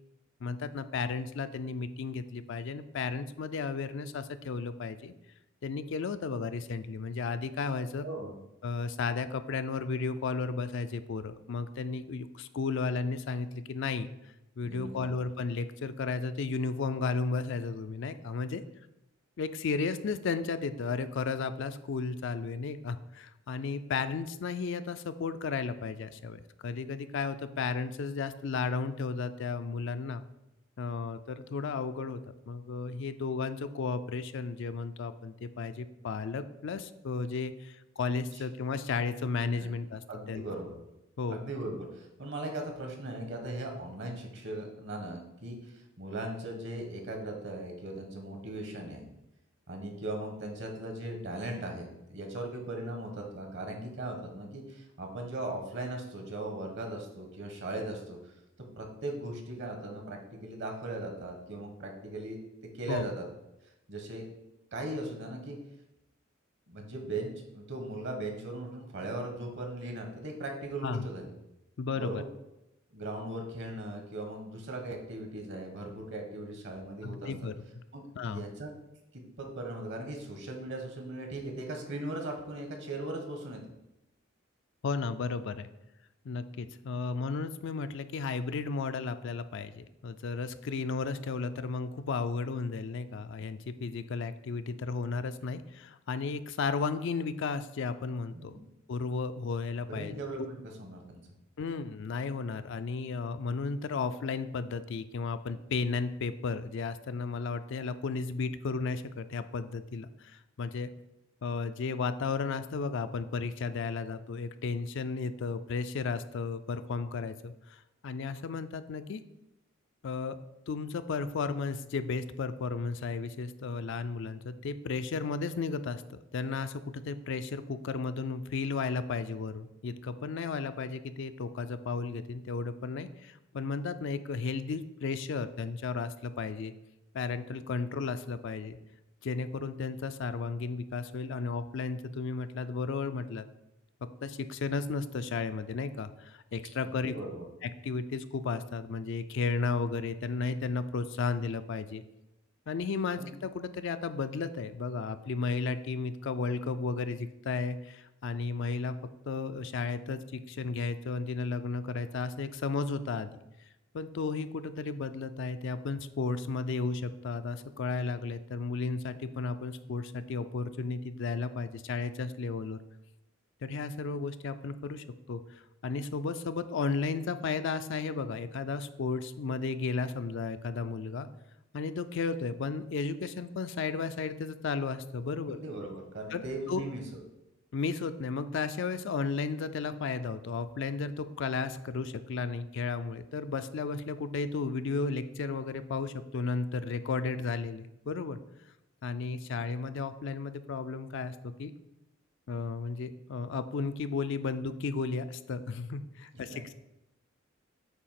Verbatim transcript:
म्हणतात ना पॅरेंट्सला त्यांनी मीटिंग घेतली पाहिजे आणि पॅरेंट्समध्ये अवेअरनेस असं ठेवलं पाहिजे. त्यांनी केलं होतं बघा रिसेंटली म्हणजे आधी काय व्हायचं अ, साध्या कपड्यांवर व्हिडिओ कॉलवर बसायचे पोरं. मग त्यांनी स्कूलवाल्यांनी सांगितलं, की नाही व्हिडिओ कॉलवर पण लेक्चर करायचं ते युनिफॉर्म घालून बसायचं तुम्ही नाही का. म्हणजे एक सीरियसनेस त्यांच्यात येतं. अरे खरंच आपला स्कूल चालू आहे नाही का आणि पॅरेंट्सनाही आता सपोर्ट करायला पाहिजे अशा वेळेस. कधी-कधी काय होतं पॅरेंट्सच जास्त लाडावून ठेवतात त्या मुलांना अ, तर थोडं अवघड होतं. मग अ, हे दोघांचं कोऑपरेशन जे म्हणतो आपण ते पाहिजे. पालक प्लस अ, जे कॉलेजचं किंवा शाळेचं मॅनेजमेंट असतं त्यांचं. हो. अगदी बरोबर. पण मला एक आता प्रश्न आहे, की आता ह्या ऑनलाईन शिक्षणानं, की मुलांचं जे एकाग्रता आहे किंवा त्यांचं मोटिव्हेशन आहे आणि किंवा मग त्यांच्यातलं जे टॅलेंट आहे, याच्यावर काही परिणाम होतात का? कारण की काय होतात ना, की आपण जेव्हा ऑफलाईन असतो, जेव्हा वर्गात असतो किंवा शाळेत असतो, तर प्रत्येक गोष्टी काय होतात ना, प्रॅक्टिकली दाखवल्या जातात किंवा मग प्रॅक्टिकली ते केल्या हो. जातात. जसे काहीही असू द्या ना, की म्हणजे बेंच तो मुलगा बेंचवरून उठून फळ्यावर जो पण लिहिणार, तर ती एक प्रॅक्टिकल हां. गोष्ट झाली. बरोबर. बरोबर. ग्राउंडवर खेळणं किंवा मग दुसऱ्या काही ॲक्टिव्हिटीज आहे. भरपूर काही ॲक्टिव्हिटीज शाळेमध्ये होत अगदी असतात. बरोबर. मग हां. याचा कितपत परिणाम होतो? कारण की सोशल मीडिया, सोशल मीडिया ठीक आहे. ते एका स्क्रीनवरच अटकून एका चेअरवरच बसून येतं. हो ना, बरोबर आहे. नक्कीच. अ, म्हणूनच मी म्हटलं, की हायब्रिड मॉडेल आपल्याला पाहिजे. अ, जर स्क्रीनवरच ठेवलं तर मग खूप अवघड होऊन जाईल नाही का. ह्यांची फिजिकल ॲक्टिव्हिटी तर होणारच नाही आणि एक सर्वांगीण विकास जे आपण म्हणतो, पूर्व व्हायला ब्रेन पाहिजे. तो डेव्हलपमेंट कसं होणार त्यांचं? हं, नाही होणार आणि अ, म्हणून तर ऑफलाईन पद्धती किंवा आपण पेन एंड पेपर जे असतं ना, मला वाटतं ह्याला कोणीच बीट करू नाही शकत ह्या पद्धतीला. म्हणजे अ, जे वातावरण असतं बघा, आपण परीक्षा द्यायला जातो, एक टेन्शन येतं, प्रेशर असतं परफॉर्म करायचं आणि असं म्हणतात ना, की अ, तुमचं परफॉर्मन्स जे बेस्ट परफॉर्मन्स आहे विशेषतः लहान मुलांचं, ते प्रेशरमध्येच निघत असतं. त्यांना असं कुठेतरी प्रेशर कुकरमधून फील व्हायला पाहिजे वरून. इतकं पण नाही व्हायला पाहिजे, की ते टोकाचं पाऊल घेतील, तेवढं पण नाही. पण म्हणतात ना, एक हेल्दी प्रेशर त्यांच्यावर असलं पाहिजे. पॅरेंटल कंट्रोल असलं पाहिजे. जेणेकरून त्यांचा सर्वांगीण विकास होईल आणि ऑफलाईनचं तुम्ही म्हटलात, बरोबर म्हटलात. फक्त शिक्षणच नसतं शाळेमध्ये नाही का? एक्स्ट्रा अगदी करिक्युलर बरोबर. ॲक्टिव्हिटीज खूप असतात. म्हणजे खेळणं वगैरे त्यांनाही त्यांना प्रोत्साहन दिलं पाहिजे. आणि ही पण मानसिकता कुठेतरी आता बदलत आहे. बघा आपली महिला टीम इतका वर्ल्ड कप वगैरे जिंकत आणि महिला फक्त शाळेतच शिक्षण घ्यायचं आणि तिनं लग्न करायचं असा एक समज होता आधी. पण तोही कुठेतरी बदलत आहे. ते आपण स्पोर्ट्समध्ये येऊ शकतात असं कळायला लागलंय. तर मुलींसाठी पण आपण स्पोर्ट्ससाठी अपॉर्च्युनिटी द्यायला पाहिजे शाळेच्याच लेव्हलवर. तर ह्या सर्व गोष्टी आपण करू शकतो. आणि सोबत-सोबत ऑनलाईनचा फायदा असा आहे बघा, एखादा स्पोर्ट्समध्ये गेला समजा एखादा मुलगा आणि तो खेळतोय, पण एज्युकेशन पण साइड बाय साइड त्याचं चालू असतं, बरोबर? अगदी बरोबर. कारण तर ते तो नाही मिस होत. मिस होत नाही. मग तर अशा वेळेस ऑनलाईनचा त्याला फायदा होतो. ऑफलाईन जर तो क्लास करू शकला नाही खेळामुळे, तर बसल्या-बसल्या कुठेही तो व्हिडिओ लेक्चर वगैरे पाहू शकतो नंतर रेकॉर्डेड झालेले, बरोबर? आणि शाळेमध्ये ऑफलाईनमध्ये प्रॉब्लेम काय असतो, की अ, म्हणजे अ, "आपुलकी बोली बंदुकी गोली" असतं. शिक्ष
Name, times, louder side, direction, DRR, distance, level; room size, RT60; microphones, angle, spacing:
voice 1, 0.4-5.1 5.6-8.1 8.6-14.1 14.6-18.6 19.4-30.2 30.8-40.4 41.2-41.4 62.9-63.1 70.8-71.1 71.8-72.2 77.0-77.8 78.2-78.4 84.8-85.7 86.2-98.6 98.9-100.5 101.6-110.9 111.4-119.2 120.0-120.4 120.7-136.7 137.1-138.8 139.2-143.5 144.2-147.2 147.6-152.0 152.7-159.0 159.3-163.3 163.9-172.8 173.6-181.3 181.7-185.6 186.3-186.8 187.7-198.4 199.0-201.7 202.5-206.7, left 4 dB, 65° left, 11 dB, 0.4 m, -34 dB
voice 2, 8.0-8.3 14.6-15.1 38.3-38.4 39.6-39.7 40.1-40.7 41.3-49.1 49.7-58.2 58.8-62.4 62.7-63.3 63.9-64.3 64.7-65.6 66.7-71.3 71.9-72.3 72.9-77.3 77.9-78.7 79.1-83.6 98.3-98.6 99.8-101.2 147.0-147.4 153.2-153.3 185.5-187.0 206.5-206.6, right 1 dB, 60° right, 3 dB, 1.3 m, -38 dB
8.1 x 2.8 x 5.8 m, 0.89 s
head